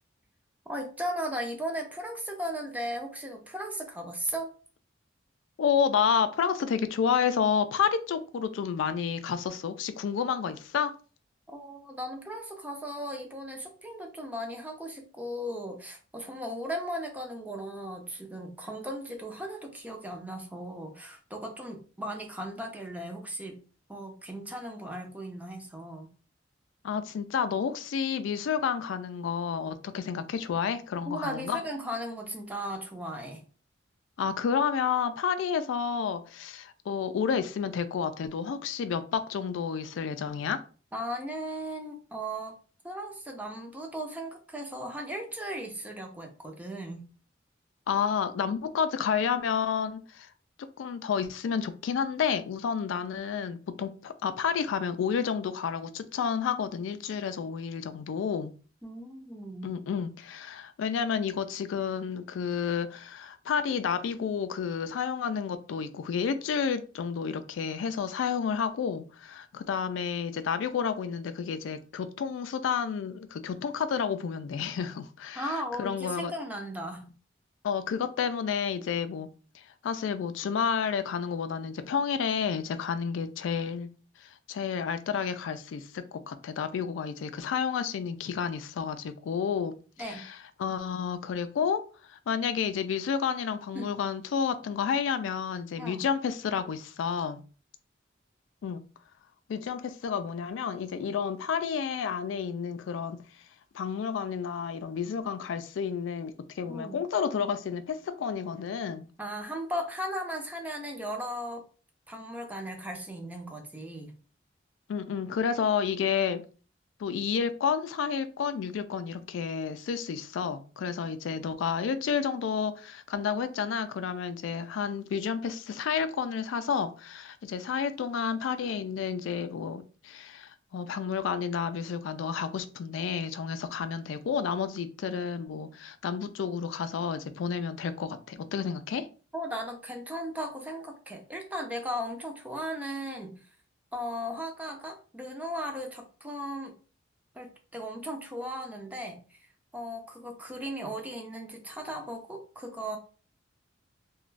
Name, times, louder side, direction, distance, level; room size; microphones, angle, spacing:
voice 1, 0.7-4.5 11.5-23.6 23.9-26.1 31.1-33.4 40.9-42.6 42.8-47.1 58.8-59.7 75.3-77.0 90.0-90.2 93.7-93.9 95.8-96.1 106.7-107.0 109.2-111.6 112.1-114.1 139.3-143.4 143.9-146.7 147.3-149.4 149.7-153.0, equal, 10° right, 0.5 m, -37 dB
voice 2, 5.6-10.9 26.8-31.6 34.2-40.6 47.9-50.3 50.8-58.6 59.6-76.3 77.6-79.3 79.5-83.9 84.2-97.4 98.6-98.8 99.5-103.2 103.7-109.1 114.9-116.5 117.0-139.1, left 7 dB, 90° left, 0.3 m, -30 dB
2.5 x 2.2 x 3.1 m
head